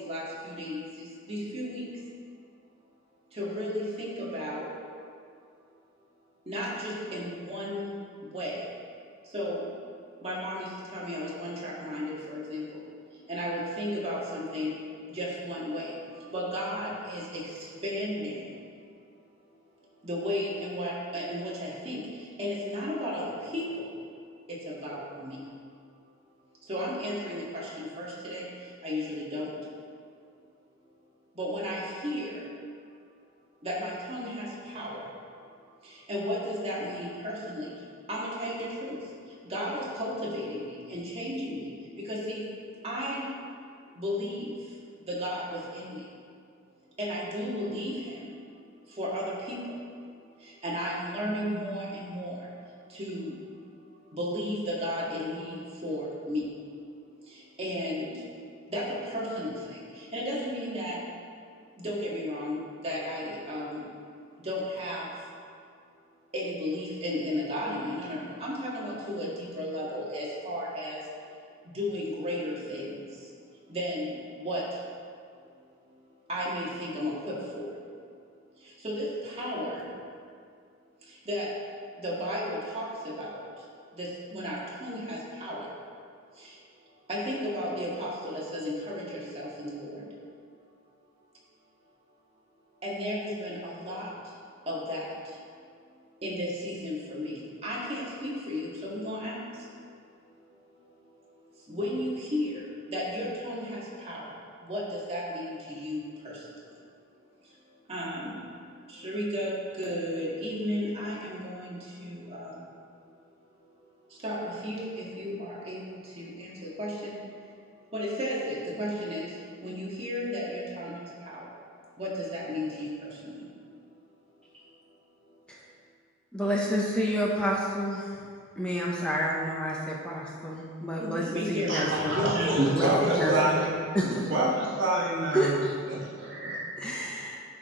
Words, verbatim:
these last few days, these few weeks, to really think about not just in one way. So my mom used to tell me I was one track minded, for example, and I would think about something just one way. But God is expanding the way in, what, in which I think. And it's not about other people, it's about me. So I'm answering the question first today. I usually don't. But when I hear that my tongue has power, and what does that mean personally? I'm going to tell you the truth. God is cultivating me and changing me. Because see, I believe the God within me. And I do believe him for other people. And I'm learning more and more to believe the God in me for me. And that's a personal thing. And it doesn't mean that, don't get me wrong, that I um, don't have any belief in, in the God in me. No, no, no. I'm talking about to a deeper level as far as doing greater things than what I may think I'm equipped for. So this power that the Bible talks about, this when our tongue has power, I think about the apostle that says, encourage yourself in the Lord. And there has been a lot of that in this season for me. I can't speak for you, so we're going to ask. When you hear that your tongue has power, what does that mean to you personally? Um, Sharika, good evening. I am going to um, start with you if you are able to answer the question. What it says is, the question is, when you hear that your tongue has power, what does that mean to you personally? Blessings to you, Apostle. Me, I'm sorry, I don't know how I said Apostle, but blessings to you, Apostle.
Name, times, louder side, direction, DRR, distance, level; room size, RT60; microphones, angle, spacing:
voice 1, 0.0-1.9 3.3-4.7 5.7-5.8 6.5-7.9 8.2-8.7 9.2-9.7 10.2-12.8 13.1-14.7 15.1-18.6 19.1-19.2 19.8-23.9 24.5-25.5 26.6-29.5 31.3-32.5 33.6-35.1 35.8-37.7 38.1-42.4 42.8-43.3 43.9-46.1 47.0-49.8 50.4-52.5 52.9-53.4 54.1-56.5 57.2-58.3 58.7-61.0 61.8-63.8 64.3-65.3 66.3-71.0 71.6-73.3 73.7-74.8 75.1-75.2 75.5-75.6 75.9-76.0 76.3-77.7 78.6-79.9 81.0-81.5 82.0-83.7 83.9-85.7 86.3-86.6 87.1-90.1 92.8-94.3 94.7-95.4 96.2-106.8 107.4-107.6 107.9-108.4 108.9-112.7 113.2-117.2 117.7-121.6 121.9-123.5 124.5-124.6 125.2-125.5 131.0-133.4, equal, 30° right, -6 dB, 1.8 m, -34 dB
voice 2, 126.3-128.2 128.6-133.6 133.9-134.3 135.3-135.7 136.8-137.4, equal, 5° left, -4 dB, 0.7 m, -29 dB
voice 3, 131.7-135.6 135.9-136.7, right 1 dB, 65° right, -4 dB, 1.4 m, -27 dB
12.0 x 4.7 x 3.8 m, 2.2 s
head